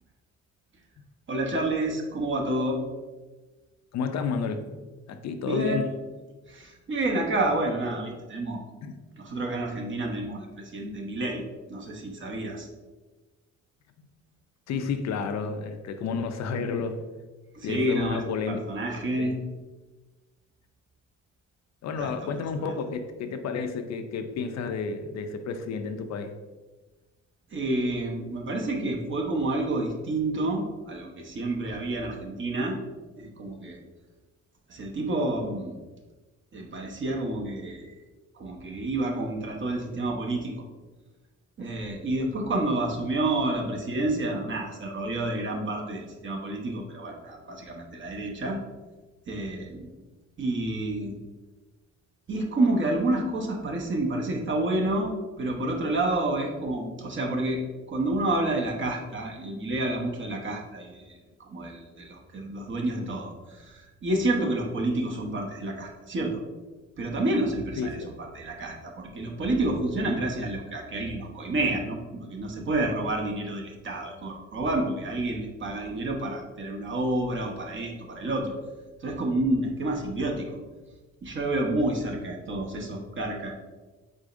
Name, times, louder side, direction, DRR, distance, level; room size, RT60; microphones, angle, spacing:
voice 1, 1.3-2.8 5.5-5.8 6.5-8.6 9.2-11.4 11.7-12.7 17.5-18.2 18.5-19.4 21.9-22.1 22.6-22.7 27.5-32.8 33.2-33.8 34.7-35.8 36.5-38.0 38.3-40.5 41.6-48.6 49.3-49.9 50.4-51.1 52.3-57.6 57.9-66.4 67.0-78.5 79.0-80.5 81.2-83.5, right 2 dB, 40° right, 1 dB, 0.9 m, -29 dB
voice 2, 3.9-4.8 5.1-5.9 8.8-8.9 14.7-17.0 17.6-18.6 19.2-19.3 21.8-26.3 67.8-68.1, left 5 dB, 65° left, 7 dB, 0.5 m, -31 dB
4.9 x 4.0 x 2.5 m, 1.2 s
cardioid pair, 90°, 30 cm